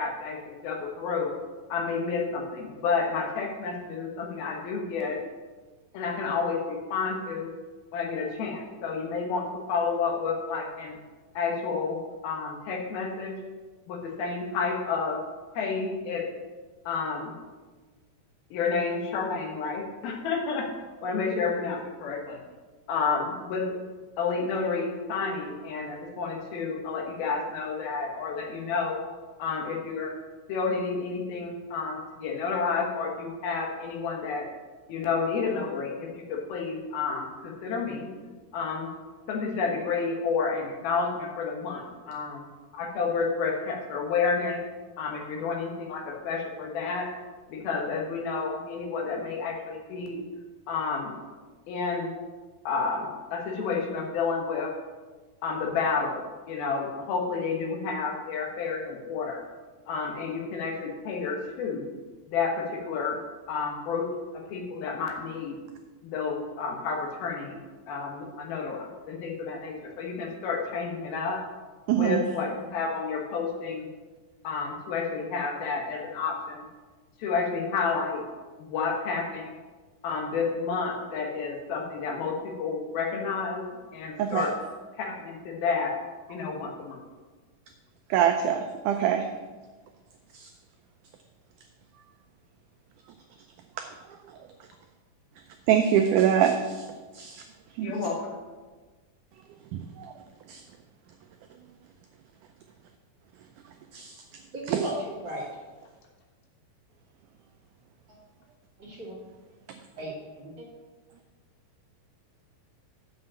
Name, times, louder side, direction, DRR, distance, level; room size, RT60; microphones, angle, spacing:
voice 1, 0.0-1.3 1.7-5.2 5.9-7.5 7.9-11.0 11.3-12.0 12.2-13.3 13.9-15.2 15.6-16.2 16.9-17.3 18.5-20.7 21.0-22.4 22.9-23.7 24.2-29.0 29.4-30.1 30.5-34.4 34.9-38.1 38.5-38.9 39.3-42.4 42.7-44.6 45.0-47.1 47.5-50.2 50.7-51.1 51.7-52.1 52.6-54.7 55.4-59.4 59.9-61.9 62.3-63.2 63.5-64.1 64.5-65.5 66.0-67.6 67.9-71.4 71.9-73.9 74.4-76.7 77.2-78.2 78.6-79.5 80.0-83.6 83.9-84.5 85.0-85.9 86.3-87.0 97.8-98.4, left 5 dB, 85° left, 1 dB, 3.2 m, -30 dB
voice 2, 71.9-72.2 84.2-84.5 88.1-89.3 90.3-90.5 93.8-93.9 95.7-96.9 97.1-97.4 97.8-98.1 99.7-100.1 100.5-100.6 103.9-104.2 104.7-104.8, right 9 dB, 85° right, 5 dB, 1.8 m, -24 dB
voice 3, 104.5-105.5 108.8-109.2 110.0-110.6, right 2 dB, 40° right, -5 dB, 2.2 m, -35 dB
7.7 x 5.6 x 6.9 m, 1.3 s
omnidirectional pair, 4.2 m